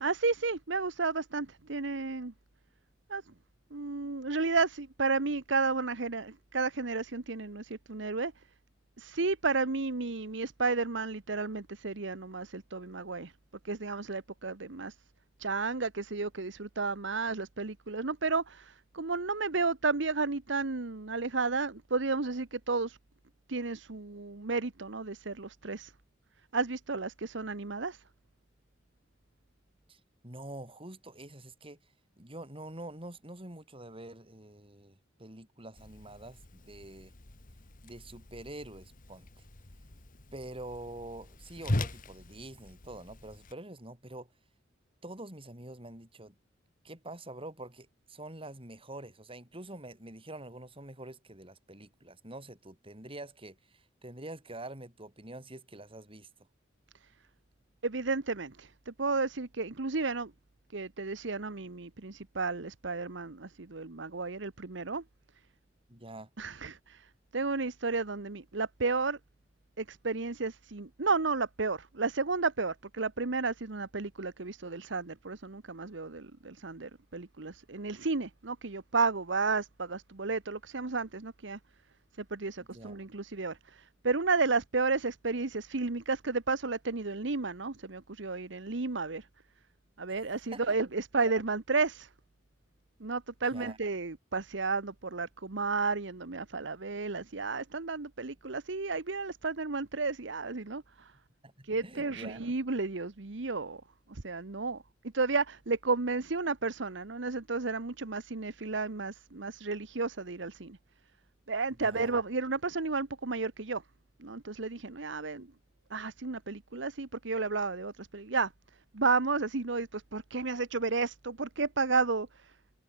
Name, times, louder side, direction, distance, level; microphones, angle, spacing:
voice 1, 0.0-2.3 3.1-3.3 3.7-8.3 9.0-13.3 13.6-15.0 15.4-23.0 23.5-25.9 26.5-28.0 57.8-60.3 60.7-65.0 66.4-67.1 67.3-69.2 69.8-81.6 82.3-89.3 90.0-92.1 93.0-101.1 101.6-103.8 104.1-104.8 105.1-110.8 111.5-113.8 114.2-115.5 115.9-118.5 118.9-122.5, right 4 dB, 70° right, 1.1 m, -32 dB
voice 2, 29.9-31.8 32.2-37.1 37.8-39.4 40.3-44.3 45.0-46.3 46.8-56.3 65.9-66.3 82.6-83.0 90.1-90.8 93.5-93.8 101.4-102.4 111.8-112.1, right 1 dB, 30° right, 7.7 m, -46 dB
Whoosh swoosh swish, 35.8-43.5, left 1 dB, 45° left, 1.8 m, -40 dB
head